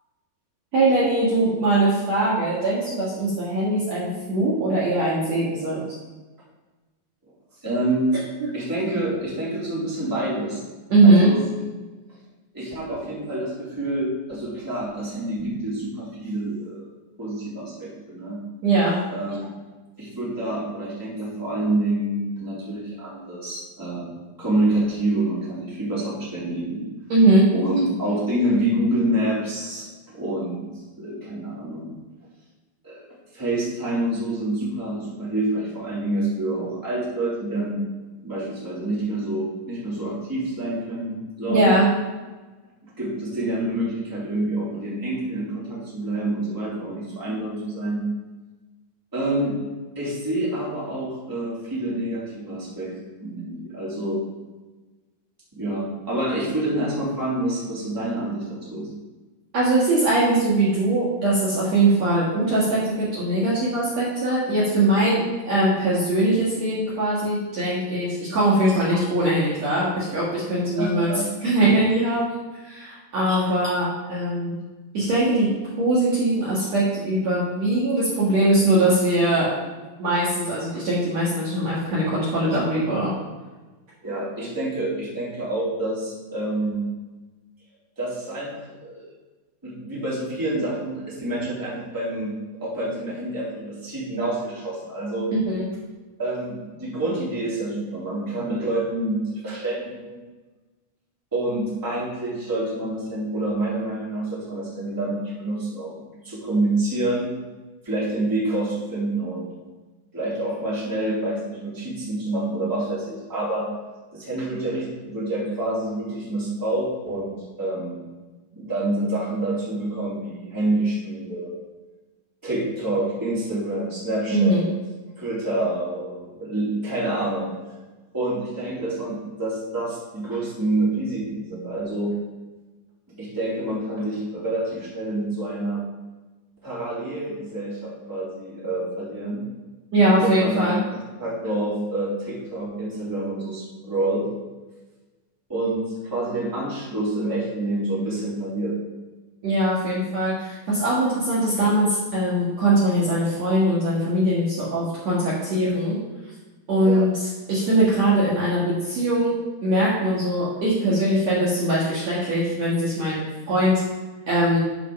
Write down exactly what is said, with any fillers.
Hey Lenny, du, mal eine Frage. Denkst du, dass unsere Handys ein Fluch oder eher ein Segen sind? Ähm, ich denke ich denke so ein bisschen beides. Also, Mhm. ich habe auf jeden Fall das Gefühl, also klar, das Handy gibt dir super viele, äh, positive Aspekte, ne? Ja. Ähm, ich würde da oder ich denke da vor allen Dingen natürlich an das, ähm, Kommunikative. Man kann sich viel besser verständigen Mhm. und auch Dinge wie Google Maps und, äh, keine Ahnung, FaceTime und so sind super, super hilfreich, vor allen Dingen jetzt für auch alte Leute, die dann beispielsweise nicht mehr so nicht mehr so aktiv sein können. Somit Ja. gibt es denen ja eine Möglichkeit, irgendwie auch mit ihren Enkeln in Kontakt zu bleiben und so weiter, auch nicht so einsam zu sein. Ähm, ich sehe aber auch, äh, viele negative Aspekte vom Handy. Also, ja. Aber ich würde dann erstmal fragen, was was so deine Ansicht dazu ist. Also ich sehe es eigentlich so wie du, dass es auf jeden Fall gute Aspekte gibt und negative Aspekte. Jetzt für mein ähm, persönliches Leben quasi, denke ich, ich komme auf jeden Fall nicht ohne Handy klar. Ich glaube, ich könnte Ja, ja. niemals kein Handy haben. Aber ähm, ich denke, die positiven Aspekte überwiegen. Das Problem ist nur, dass wir meistens, also ich denke, die meisten Menschen haben einfach keine Kontrolle darüber. Ja, ich denke ich denke auch, dass, ähm dass es einfach, äh, wie bei so vielen Sachen, ist die Menschheit einfach beim, auch beim Thema Handy einfach übers Ziel hinausgeschossen. Also Mhm. ähm, die Grundidee ist ja super. Man kann mit Leuten sich verständigen und eigentlich sollte man das Handy, oder meiner Meinung nach sollte man das Handy dann wirklich benutzen, um zu kommunizieren, vielleicht den Weg rauszufinden und vielleicht auch mal schnell, weiß nicht, Notizen zu machen oder was weiß ich. Aber das Handy wird ja, richtig, wird ja quasi wirklich missbraucht und ähm, dann sind Sachen dazugekommen wie Handyspiele, TikTok, Instagram, Snapchat, Mhm. Twitter, keine Ahnung. Und ich denke, dass man, dass das die größten Risiken sind. Also ich denke, man kann sich relativ schnell in so einer Parallelgesellschaft quasi äh, verlieren, Ja, auf wenn jeden man den Fall. ganzen Tag nur auf äh, TikTok, Instagram und so scrollt und quasi den Anschluss im echten Leben so ein bisschen verliert. Ja, auf jeden Fall. Was auch interessant ist, damals ähm, konnte man ja seine Freunde und seine Familie nicht so oft kontaktieren. Ja, Und ich finde, gerade in einer Beziehung merkt man so, ich persönlich fände es zum Beispiel schrecklich, wenn sich mein Freund ähm,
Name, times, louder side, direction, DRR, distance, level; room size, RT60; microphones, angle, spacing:
voice 1, 0.7-5.9 8.4-8.6 10.9-11.3 18.6-19.0 27.1-27.5 41.5-41.9 59.5-71.1 71.4-72.3 72.6-74.6 74.9-75.5 75.8-79.5 80.0-83.1 95.3-95.7 124.3-124.7 139.9-140.8 149.4-156.0 156.7-157.1 157.5-159.3 159.6-163.2 163.5-163.8 164.3-164.6, right 1 dB, 50° right, -8 dB, 2.5 m, -21 dB
voice 2, 7.6-8.1 8.5-10.6 11.0-11.4 12.5-16.9 17.2-18.4 19.1-19.4 20.0-24.1 24.4-26.8 27.5-30.7 31.0-31.9 32.8-33.1 33.3-37.8 38.2-41.8 42.8-48.0 49.1-49.5 49.9-52.9 53.2-54.2 55.5-58.9 70.7-71.2 73.3-73.4 84.0-86.9 88.0-89.0 89.6-92.3 92.6-95.3 96.2-100.2 101.3-107.3 107.8-109.5 110.1-113.7 114.1-117.3 117.6-118.0 118.5-121.5 122.4-124.7 125.2-127.5 128.1-132.2 133.2-135.8 136.6-139.4 140.1-144.3 145.5-148.7 156.8-157.0, right 1 dB, 5° right, -8 dB, 2.8 m, -27 dB
11.0 x 5.1 x 5.3 m, 1.2 s
omnidirectional pair, 4.6 m